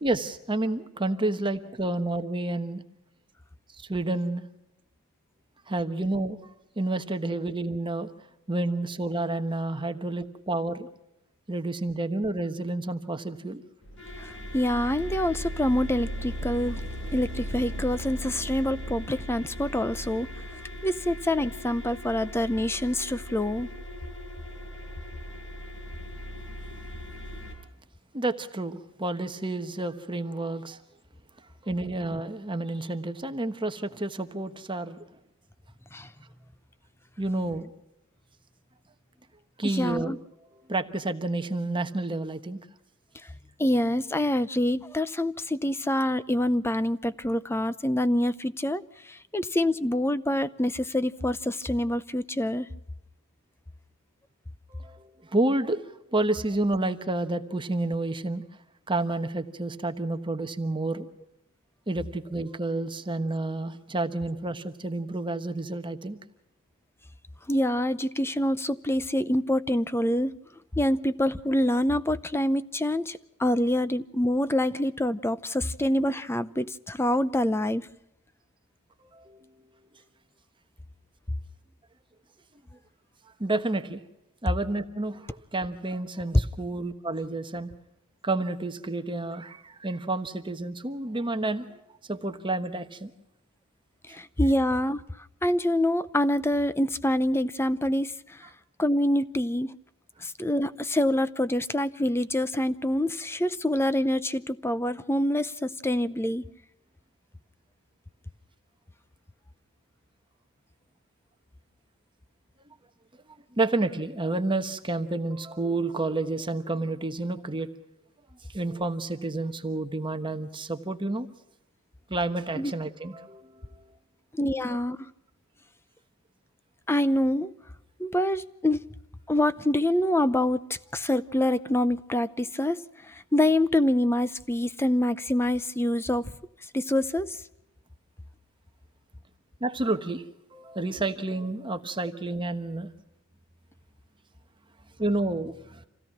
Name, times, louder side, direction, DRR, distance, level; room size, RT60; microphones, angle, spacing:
voice 1, 0.0-2.8 3.8-4.5 5.7-8.1 8.5-10.9 11.5-13.6 28.1-30.8 31.6-35.0 37.2-37.7 39.6-40.2 40.7-42.6 54.7-55.8 56.1-58.4 58.9-61.1 61.9-66.2 79.1-79.5 83.4-84.0 84.4-87.7 88.2-91.8 92.1-93.1 94.1-94.2 113.5-117.7 118.5-121.3 122.1-123.9 124.7-124.8 139.6-140.2 140.5-142.9 145.0-145.9, right 2 dB, 20° right, 8 dB, 1.1 m, -30 dB
sound 1, 13.8-27.5, equal, 55° left, 6.7 m, -38 dB
voice 2, 14.5-16.8 17.1-20.3 20.8-23.7 35.9-36.1 39.6-40.2 43.6-48.8 49.1-52.7 67.5-70.3 70.8-77.9 94.1-95.0 95.4-98.1 98.8-99.7 100.2-106.4 122.6-122.7 124.4-125.1 126.9-127.5 128.0-128.8 129.3-130.6 130.9-136.2 136.7-137.4, left 1 dB, 10° left, 14 dB, 0.6 m, -26 dB
27.0 x 17.0 x 6.0 m, 0.88 s
head